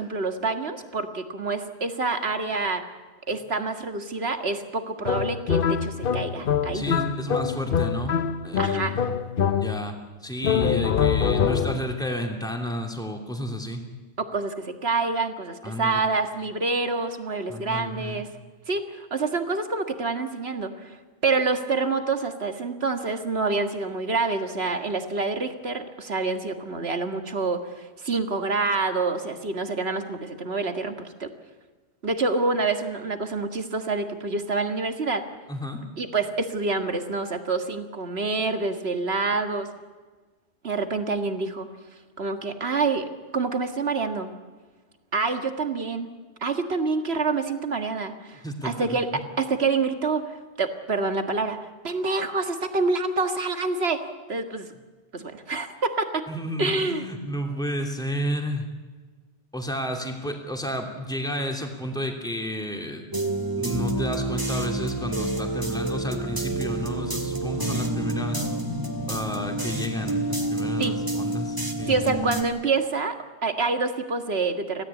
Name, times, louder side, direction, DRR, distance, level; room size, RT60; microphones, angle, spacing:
voice 1, 0.0-2.8 3.3-6.8 8.6-9.0 14.2-18.3 18.7-31.3 32.0-35.2 36.0-39.7 40.6-41.7 42.2-43.1 43.3-44.3 45.1-46.1 46.4-51.6 51.8-54.0 54.3-54.7 55.1-56.2 56.6-57.1 70.8-70.9 71.9-73.2 73.4-74.8, right 3 dB, 60° right, 7 dB, 2.0 m, -27 dB
sound 1, 5.0-10.0 10.4-12.0, left 7 dB, 50° left, 1.0 m, -25 dB
voice 2, 6.7-8.2 8.4-9.0 9.6-10.0 10.2-13.8 15.6-16.0 17.5-18.2 35.5-35.9 48.4-49.2 56.3-58.7 59.5-63.1 63.5-68.4 69.1-72.2, equal, 5° left, 2 dB, 2.8 m, -32 dB
sound 2, 63.1-72.4, right 1 dB, 15° right, 2.3 m, -28 dB
25.5 x 17.0 x 8.4 m, 1.4 s
omnidirectional pair, 1.2 m